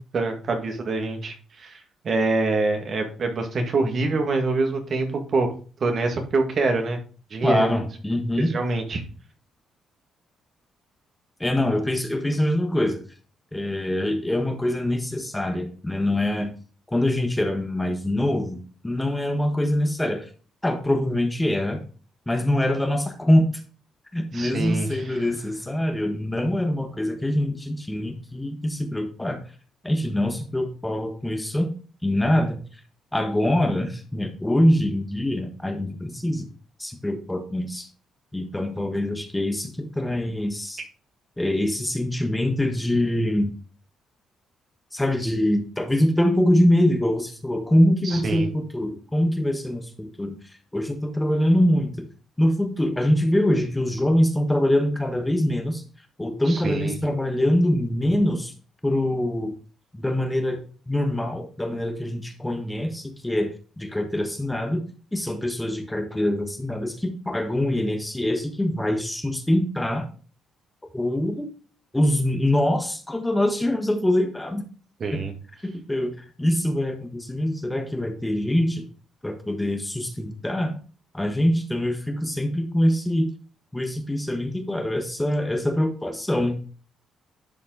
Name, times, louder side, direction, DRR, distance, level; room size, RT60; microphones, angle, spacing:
voice 1, 0.1-1.8 2.0-5.5 5.8-7.0 7.3-7.7 8.4-9.0 24.3-25.1 48.0-48.5 56.5-57.0 75.0-75.3, right 3 dB, 50° right, 4 dB, 2.1 m, -25 dB
voice 2, 7.4-8.5 11.4-13.0 13.5-16.5 16.9-20.3 20.6-21.8 22.3-23.6 24.1-29.4 29.8-31.7 32.0-32.6 33.1-36.5 36.8-37.9 38.3-40.8 41.4-43.5 44.9-52.1 52.4-55.8 56.2-58.5 58.8-59.5 59.9-64.8 65.1-70.1 70.9-71.5 71.9-74.7 75.1-75.2 75.6-78.8 79.2-80.8 81.1-83.3 83.7-86.6, left 1 dB, 10° left, 5 dB, 1.4 m, -24 dB
11.0 x 4.2 x 4.0 m, 0.39 s
cardioid pair, 90°, 0 cm